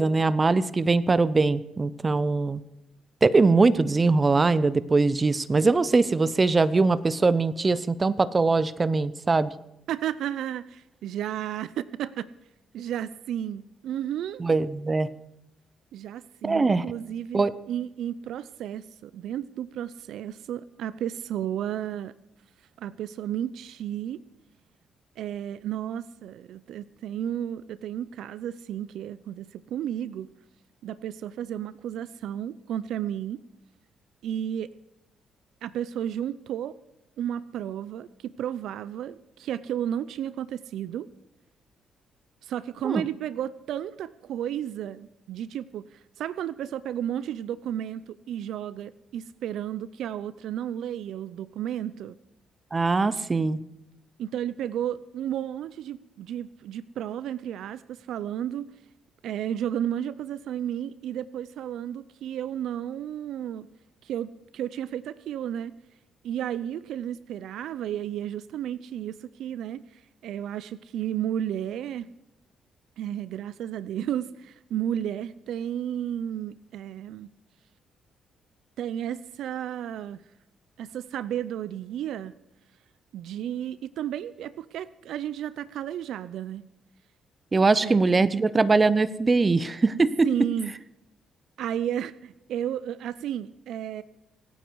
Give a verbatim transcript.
né? Há males que vêm para o bem. Então, teve muito desenrolar ainda depois disso, mas eu não sei se você já viu uma pessoa mentir assim tão patologicamente, sabe? Já, já sim. Uhum. Pois é. Já sim, É, inclusive foi. em, em processo. Dentro do processo, a pessoa, a pessoa mentir. É, nossa, eu, eu tenho, eu tenho um caso assim que aconteceu comigo, da pessoa fazer uma acusação contra mim e a pessoa juntou uma prova que provava que aquilo não tinha acontecido. Só que como ele Hum, pegou tanta coisa de tipo, sabe quando a pessoa pega um monte de documento e joga esperando que a outra não leia o documento? Ah, sim. Então ele pegou um monte de, de, de prova, entre aspas, falando, é, jogando um monte de acusação em mim e depois falando que eu não, que eu, que eu tinha feito aquilo, né? E aí o que ele não esperava, e aí é justamente isso que, né, é, eu acho que mulher, é, graças a Deus, mulher tem, é, tem essa, essa sabedoria de. E também é porque a gente já está calejada, né? Eu acho que mulher devia trabalhar no F B I. Sim. Aí é, eu, assim, é,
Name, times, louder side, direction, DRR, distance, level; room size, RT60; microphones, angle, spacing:
voice 1, 0.0-2.6 3.2-9.5 14.4-15.1 16.4-16.8 17.3-17.5 42.8-43.0 52.7-53.6 87.5-90.3, right 3 dB, 30° right, 16 dB, 0.7 m, -22 dB
voice 2, 9.9-12.3 12.7-14.4 15.9-22.2 22.8-24.2 25.2-30.3 30.8-33.4 34.2-34.7 35.6-36.7 37.2-41.1 42.4-52.2 54.2-58.7 59.2-63.7 64.0-65.7 66.2-69.8 70.2-72.1 73.0-77.3 78.8-80.2 80.8-82.3 83.1-86.7 87.8-88.0 90.2-90.7 91.6-94.0, right 10 dB, 75° right, 17 dB, 0.5 m, -33 dB
25.0 x 9.4 x 4.7 m, 0.87 s
cardioid pair, 90°, 0 cm